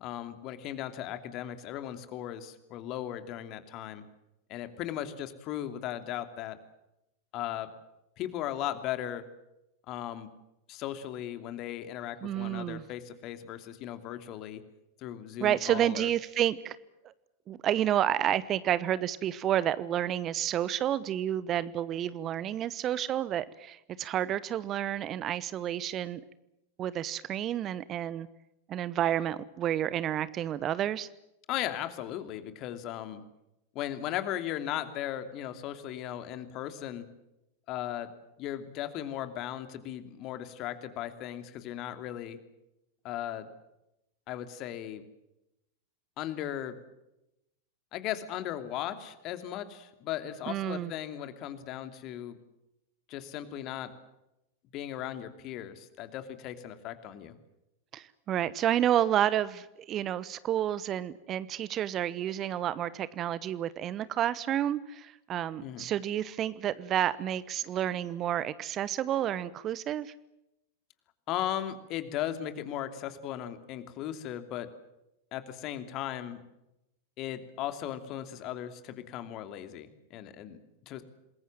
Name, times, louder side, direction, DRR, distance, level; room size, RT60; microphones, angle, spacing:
voice 1, 0.0-4.0 4.5-6.6 7.3-7.7 8.2-9.2 9.9-10.3 10.7-14.6 15.0-16.1 31.5-33.2 33.7-37.1 37.7-38.1 38.4-42.4 43.0-43.5 44.3-45.0 46.2-46.8 47.9-52.4 53.1-53.9 54.7-57.3 65.6-65.9 71.3-74.7 75.3-76.4 77.2-81.0, left 11 dB, 40° left, 9 dB, 2.8 m, -37 dB
voice 2, 12.2-12.8 15.4-16.8 17.0-17.1 17.5-26.2 26.8-28.3 28.7-31.1 50.5-50.9 57.9-70.1, right 11 dB, 30° right, 18 dB, 0.9 m, -30 dB
27.0 x 21.5 x 7.6 m, 0.88 s
figure-of-eight pair, 90°, 0 cm